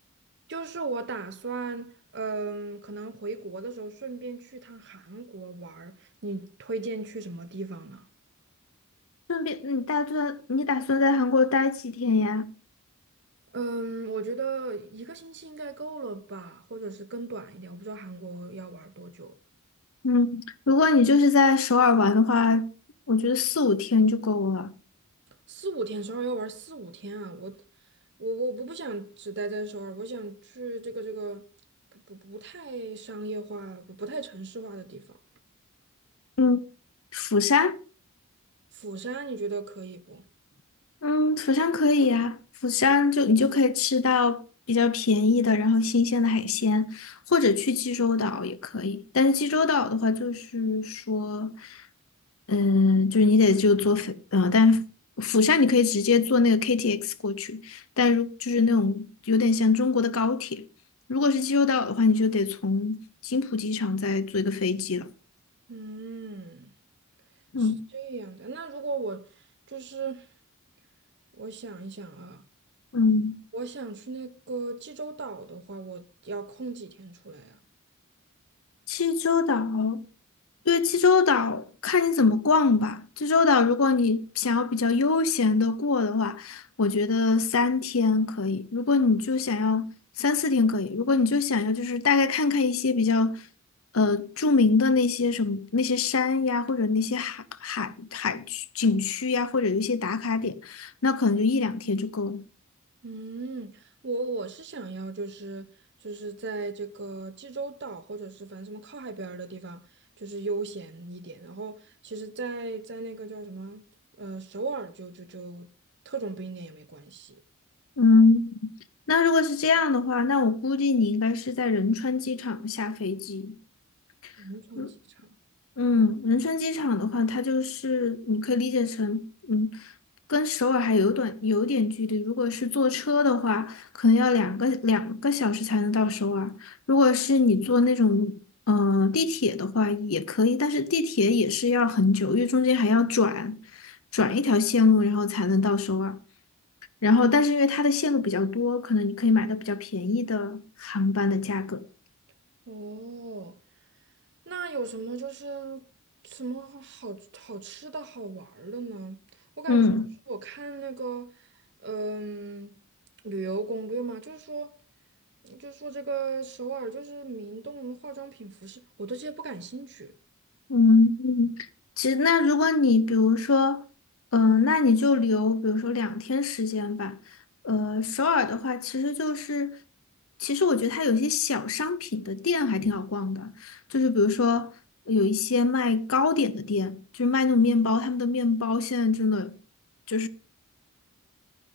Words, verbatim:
就是我打算，嗯，可能回国的时候顺便去趟韩国玩儿，你推荐去什么地方呢？顺便，你打算你打算在韩国待几天呀？嗯，我觉得一个星期应该够了吧，或者是更短一点，我不知道韩国要玩儿多久。嗯，如果你就是在首尔玩的话，我觉得四五天就够了。四五天，首尔要玩四五天啊！我我我不不想只待在首尔，我想去这个这个不不不太商业化、不不太城市化的地方。嗯，釜山，釜山你觉得可以不？嗯，釜山可以呀。釜山就你就可以吃到比较便宜的，然后新鲜的海鲜，或者去济州岛也可以。但是济州岛的话，就是说，嗯，就是你得就坐飞，呃，但釜山你可以直接坐那个 K T X 过去，但如就是那种有点像中国的高铁。如果是济州岛的话，你就得从金浦机场再坐一个飞机了。嗯，是嗯这样的。那如果我就是我想一想啊，嗯。我想去那个济州岛的话，我要空几天出来啊？济州岛，对，济州岛看你怎么逛吧。济州岛，如果你想要比较悠闲的过的话，我觉得三天可以。如果你就想要三四天可以。如果你就想要就是大概看看一些比较呃著名的那些什么那些山呀，或者那些海海海区景区呀，或者有一些打卡点，那可能就一两天就够了。嗯，我我是想要就是就是在这个济州岛或者是反正什么靠海边儿的地方，就是悠闲一点。然后其实在，在那个叫什么呃首尔就就就特种兵一点也没关系。嗯，那如果是这样的话，那我估计你应该是在仁川机场下飞机。仁川机场。嗯，仁川机场的话，它就是你可以理解成，嗯，跟首尔还有短有点距离。如果是坐车的话，可能要两个两个小时才能到首尔。如果是你坐那种呃地铁的话，也可以，但是地铁也是要很久，因为中间还要转转一条线路，然后才能到首尔。然后，但是因为它的线路比较多，可能你可以买到比较便宜的航班的价格。哦，那有什么就是什么好好吃的好玩儿的呢？我感觉嗯。我看那个嗯旅游攻略嘛，就是说就是说这个首尔就是明洞化妆品服饰，我对这些不感兴趣。嗯，嗯其实那如果你比如说，嗯、那你就留，比如说两天时间吧。呃，首尔的话，其实就是，其实我觉得它有一些小商品的店还挺好逛的，就是比如说有一些卖糕点的店，就是卖那种面包，他们的面包现在真的。就是。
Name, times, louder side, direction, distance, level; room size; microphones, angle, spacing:
voice 1, 0.5-8.1 13.5-19.4 25.5-27.6 28.2-31.5 31.9-35.2 38.7-40.2 65.7-66.7 67.6-69.3 69.7-70.3 71.3-72.5 73.5-77.6 103.0-105.7 106.0-109.8 110.2-113.9 114.2-115.7 116.0-117.4 124.4-125.4 152.7-153.6 154.5-155.8 156.2-159.2 159.6-159.9 160.3-161.3 161.8-162.8 163.2-164.7 165.4-170.1, right 3 dB, 55° right, 1.0 m, -36 dB
voice 2, 9.3-12.5 20.0-22.7 23.1-24.7 36.4-36.6 37.1-37.8 41.0-44.4 44.7-51.8 52.5-54.8 55.2-60.6 61.1-65.1 67.5-67.8 72.9-73.4 78.9-80.1 80.7-93.4 93.9-102.4 118.0-118.7 119.1-123.6 124.8-124.9 125.8-129.7 130.3-138.3 138.7-143.6 143.8-146.2 147.0-151.8 159.7-160.1 170.7-171.5 172.0-173.8 174.3-177.2 177.6-179.7 180.4-184.7 185.1-189.6 190.1-190.3, left 4 dB, 75° left, 0.8 m, -23 dB
12.5 x 9.8 x 3.8 m
head